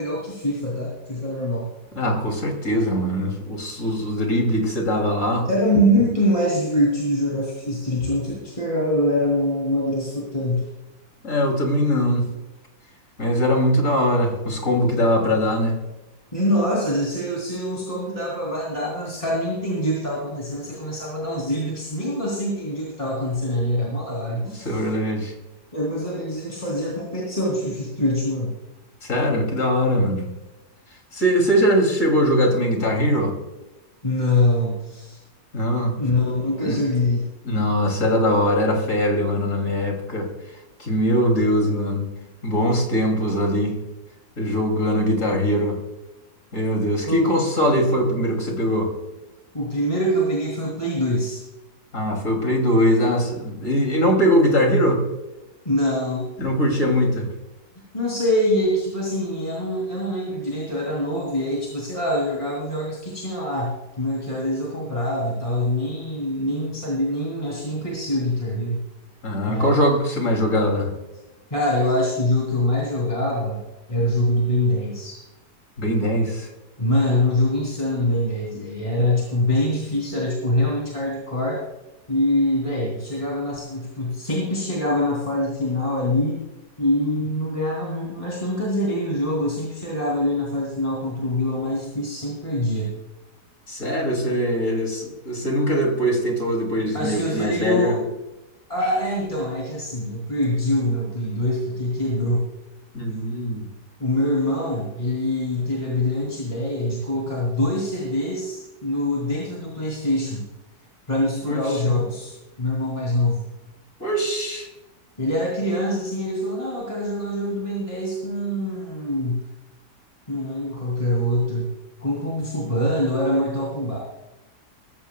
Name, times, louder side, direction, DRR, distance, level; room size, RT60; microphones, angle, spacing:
voice 1, 0.0-1.7 5.4-10.7 16.3-24.8 25.7-28.5 34.0-35.2 36.0-37.3 47.1-47.3 49.5-51.4 55.6-56.3 57.9-68.8 69.5-69.8 71.5-73.6 73.9-75.2 76.8-81.6 82.1-86.4 86.8-92.9 96.9-98.0 98.7-102.5 104.0-110.5 111.1-113.5 115.2-119.4 120.3-121.7 122.0-124.0, left 1 dB, 20° left, -5 dB, 3.0 m, -24 dB
voice 2, 1.9-5.5 11.2-12.2 13.2-15.8 24.4-25.3 29.0-30.3 31.1-33.3 35.5-35.9 36.6-36.8 37.4-40.3 40.8-42.1 42.4-43.8 44.4-45.8 46.5-48.9 51.9-55.0 56.4-57.3 69.2-70.9 75.8-76.5 93.7-98.0 102.9-103.7 111.4-111.9 114.0-114.7, equal, 50° left, 2 dB, 3.3 m, -21 dB
19.0 x 15.5 x 2.3 m, 1.0 s
omnidirectional pair, 1.8 m